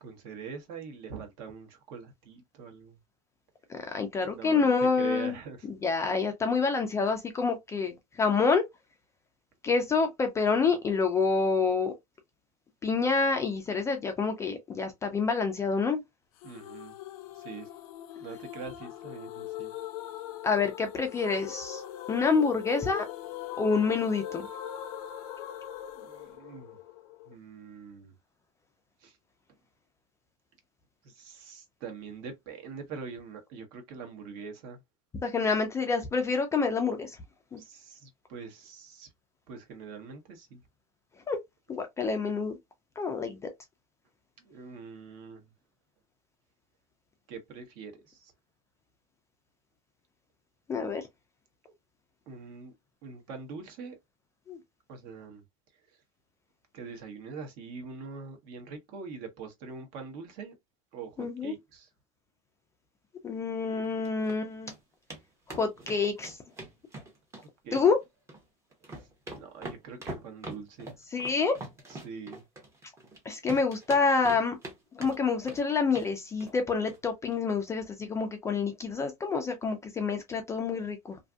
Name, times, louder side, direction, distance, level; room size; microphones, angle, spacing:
voice 1, 0.0-3.0 4.3-5.7 16.4-16.9 17.3-17.7 18.2-19.7 25.7-26.8 27.3-28.1 29.0-29.2 31.0-34.8 37.6-39.1 39.5-40.6 44.4-45.5 47.3-48.3 52.3-52.7 53.0-54.0 54.9-55.4 55.9-56.0 56.7-60.6 60.9-61.9 67.6-67.8 68.8-69.1 69.3-71.0 71.9-72.4, right 5 dB, 55° right, 1.0 m, -43 dB
voice 2, 3.7-5.4 5.8-8.6 9.6-11.9 12.8-16.0 20.4-21.8 22.1-23.0 23.6-24.4 35.2-37.2 37.5-37.6 41.3-41.4 41.7-42.6 43.0-43.4 50.7-51.1 54.5-54.6 61.2-61.6 63.2-64.7 65.5-66.4 67.7-68.0 71.1-71.5 73.3-74.6 75.0-81.2, left 4 dB, 15° left, 0.3 m, -27 dB
sound 1, 16.4-27.4, left 12 dB, 80° left, 0.5 m, -41 dB
sound 2, 63.8-64.4 64.7-64.8 65.1-65.2 65.5-67.4 67.7-68.4 68.7-73.2 73.5-74.7 75.0-75.6 75.9-76.1 76.4-76.6 76.9-77.0 77.3-77.4, right 2 dB, 15° right, 0.7 m, -43 dB
2.5 x 2.5 x 2.3 m
supercardioid pair, 145°, 19 cm